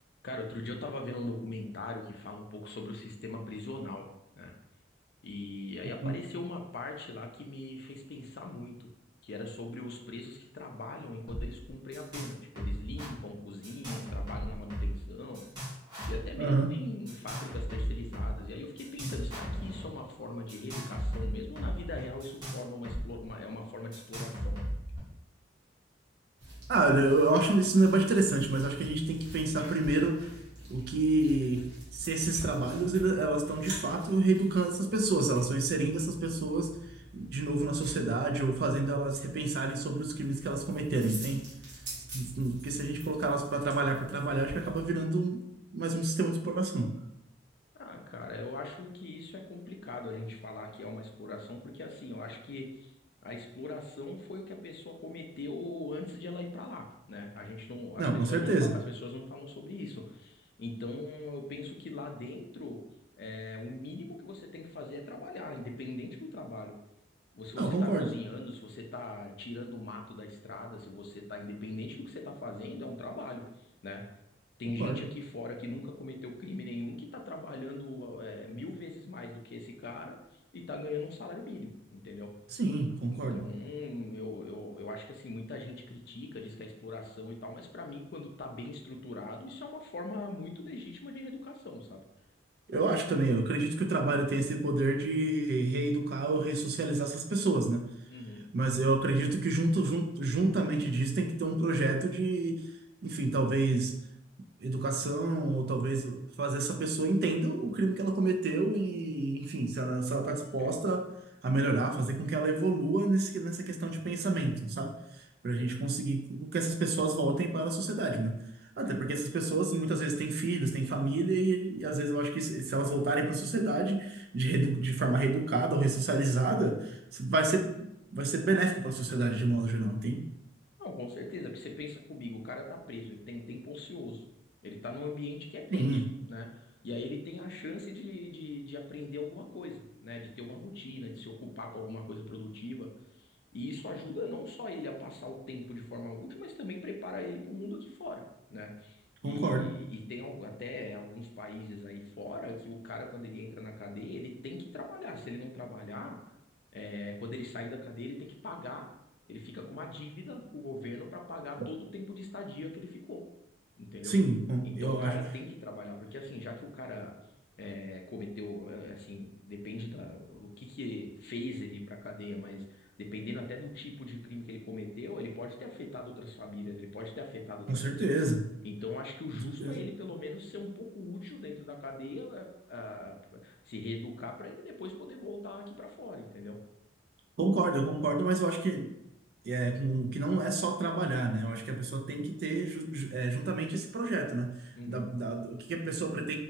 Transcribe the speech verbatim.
Cara, outro dia eu tava vendo um documentário que fala um pouco sobre o sistema prisional, né? E aí Uhum. apareceu uma parte lá que me fez pensar muito, que era sobre os presos que trabalham enquanto eles cumprem a pena. Tipo, eles limpam, cozinham, trabalham na manutenção, e até mesmo Aham. em fábricas terceirizadas. E aí eu fiquei pensando, será que isso é uma forma de reeducação? Mesmo na vida real isso forma uma, uma- é uma forma de exploração. Ah, eu eu acho esse debate interessante, mas acho que a gente tem que pensar primeiro o que se esses trabalhos ele- elas estão de fato reeducando essas pessoas, elas estão inserindo essas pessoas de novo na sociedade ou fazendo elas repensarem sobre os crimes que elas cometeram, entende? Porque se a gente colocar elas para trabalhar, para trabalhar, acho que acaba virando um- mais um sistema de exploração. Ah, cara, eu acho que isso é complicado a gente falar que é uma exploração, porque assim, eu acho que a exploração foi o que a pessoa cometeu antes de ela ir pra lá, né? A gente não, as Não, com pessoas não, fa- as certeza. pessoas não falam sobre isso. Então, eu penso que lá dentro, é, o mínimo que você tem que fazer é trabalhar, independente do trabalho. Ou se Não, eu você está concordo. cozinhando, se você está tirando o mato da estrada, se você está independente do que você está fazendo, é um trabalho, né? Tem gente Concordo. aqui fora que nunca cometeu crime nenhum que está trabalhando é, mil vezes mais do que esse cara e está ganhando um salário mínimo, entendeu? Sim, Então, concordo. eu, eu, eu acho que assim, muita gente critica, diz que é exploração e tal, mas pra mim, quando tá bem estruturado, isso é uma forma muito legítima de reeducação, sabe? Eu acho também, eu acredito que o trabalho tem esse poder de reeducar ou ressocializar essas pessoas, né? Uhum. Mas eu acredito que junto, jun- juntamente disso tem que ter um projeto de, enfim, talvez educação, ou talvez fazer essa pessoa entenda o crime que ela cometeu e, enfim, se ela, se ela está disposta a melhorar, fazer com que ela evolua nesse, nessa questão de pensamento, sabe? Para a gente conseguir que essas pessoas voltem para a sociedade, né? Até porque essas pessoas muitas vezes têm filhos, têm família, e, e às vezes eu acho que se, se elas voltarem para a sociedade de, reedu- de forma reeducada ou ressocializada, vai ser, vai ser benéfico para a sociedade de modo geral, tem? Não, com certeza, porque você pensa comigo, o cara tá preso, ele tem tempo ocioso, ele tá num ambiente que é tenso, Sim, né? E aí ele tem a chance de, de, de aprender alguma coisa, né? De ter uma rotina, de se ocupar com alguma coisa produtiva. E isso ajuda não só ele a passar o tempo de forma útil, mas também prepara ele para o mundo de fora, né? concordo. E, e tem até alguns países aí fora que o cara, quando ele entra na cadeia, ele tem que trabalhar. Se ele não trabalhar, é, quando ele sair da cadeia, ele tem que pagar. Ele fica com uma dívida com o governo para pagar todo o tempo de estadia que ele ficou, entendeu? Sim, Então o eu cara acho. tem que trabalhar, porque assim, já que o cara é, cometeu, é, assim, depende da, o que, que fez ele ir pra cadeia, mas dependendo até do tipo de crime que ele cometeu, ele pode ter afetado outras famílias, ele pode ter afetado Com outras pessoas. certeza. Então acho que o Com justo é certeza. ele pelo menos ser um pouco útil dentro da cadeia, ah, se reeducar para ele depois poder voltar aqui para fora, entendeu? Concordo, eu concordo, mas eu acho que, é, com- que não é só trabalhar, né? Eu acho que a pessoa tem que ter ju- ju- é, juntamente esse projeto, né? Da, Uhum. da- o que que a pessoa pretende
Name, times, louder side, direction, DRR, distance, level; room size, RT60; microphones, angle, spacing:
voice 1, 0.2-4.1 4.4-4.5 5.2-8.9 9.2-15.5 16.1-24.6 47.7-52.9 53.2-62.8 63.2-66.8 67.3-73.4 73.8-74.1 74.6-80.2 80.5-82.3 83.1-92.0 98.1-98.5 110.6-110.7 115.6-115.8 118.9-119.0 130.8-134.2 134.6-142.9 143.5-148.2 148.5-156.2 156.7-158.9 159.3-163.2 163.8-164.2 164.6-167.1 167.6-178.2 178.6-186.6 194.7-195.1, left 2 dB, 60° left, 3 dB, 0.4 m, -41 dB
sound 1, 11.3-11.4 11.7-12.3 12.6-13.1 13.6-15.0 15.3-16.3 17.1-18.3 18.8-19.8 20.5-23.0 23.3-23.4 23.9-25.0, equal, 25° right, 0.9 m, -36 dB
voice 2, 16.4-16.7 26.7-30.2 30.7-36.8 37.1-41.4 42.1-45.4 45.7-47.0 58.0-58.8 67.6-68.1 74.8-75.0 82.6-83.5 92.7-97.9 98.5-102.7 103.0-104.0 104.6-111.1 111.4-118.4 118.8-130.3 135.7-136.1 149.2-149.7 161.6-161.7 164.0-165.2 177.7-178.5 179.4-179.7 187.4-188.9 189.4-194.6 194.9-196.4, right 2 dB, 60° right, 4 dB, 0.4 m, -29 dB
sound 2, 26.4-44.8, right 1 dB, 85° right, 1.0 m, -47 dB
2.7 x 2.4 x 2.6 m, 0.81 s
head